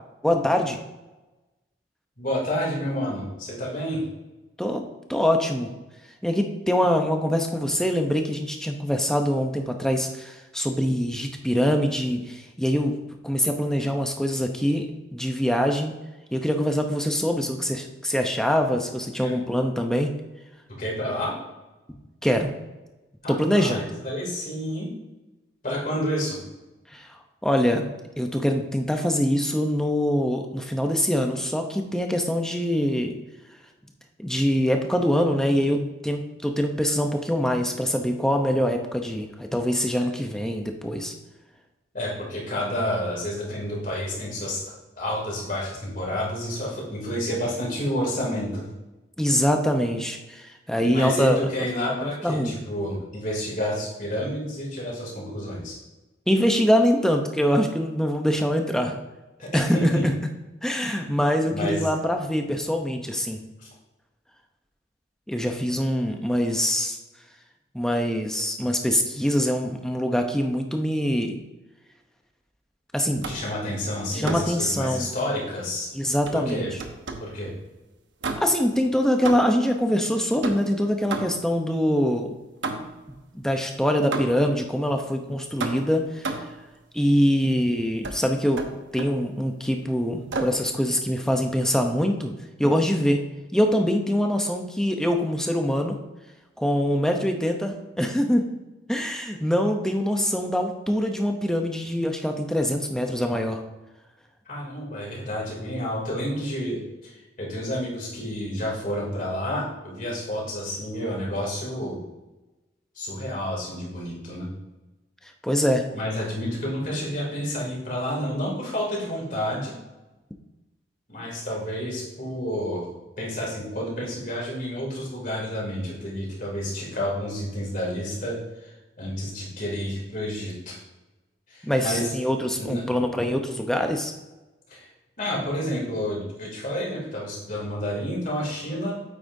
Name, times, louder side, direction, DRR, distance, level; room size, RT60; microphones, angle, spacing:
voice 1, 0.2-0.8 4.6-5.7 6.2-13.0 13.2-14.9 15.1-15.9 16.3-20.1 22.2-22.5 23.3-23.9 26.9-27.9 28.2-33.1 34.2-41.1 49.2-51.4 52.0-52.5 56.3-59.0 59.5-60.2 60.6-63.4 65.3-67.0 67.7-71.3 72.9-73.4 74.1-75.1 75.9-76.7 78.4-82.3 83.1-86.4 86.9-88.6 88.9-92.3 92.6-93.2 93.5-96.0 96.6-98.5 98.9-103.6 115.4-115.8 131.6-134.1, equal, 5° left, 3 dB, 0.7 m, -24 dB
voice 2, 2.2-4.0 19.2-19.4 20.8-21.4 23.2-24.9 25.6-26.4 41.9-44.6 45.0-48.6 50.8-55.8 59.4-60.0 60.7-61.0 61.5-61.8 63.6-63.7 73.3-75.9 76.3-76.7 77.2-77.5 104.5-112.0 112.9-114.5 115.9-119.7 121.1-122.9 123.2-130.8 131.5-132.1 132.5-132.8 134.7-134.9 135.2-138.9, equal, 45° left, -3 dB, 2.9 m, -30 dB
sound 1, 73.2-73.6 74.2-74.6 76.2-77.4 78.2-78.7 79.2-79.7 80.4-81.6 82.6-83.1 84.1-84.6 85.6-86.6 88.0-88.2 88.6-89.2 90.3-90.7, right 3 dB, 85° right, 1.0 m, -32 dB
9.1 x 8.2 x 2.7 m, 1.1 s
head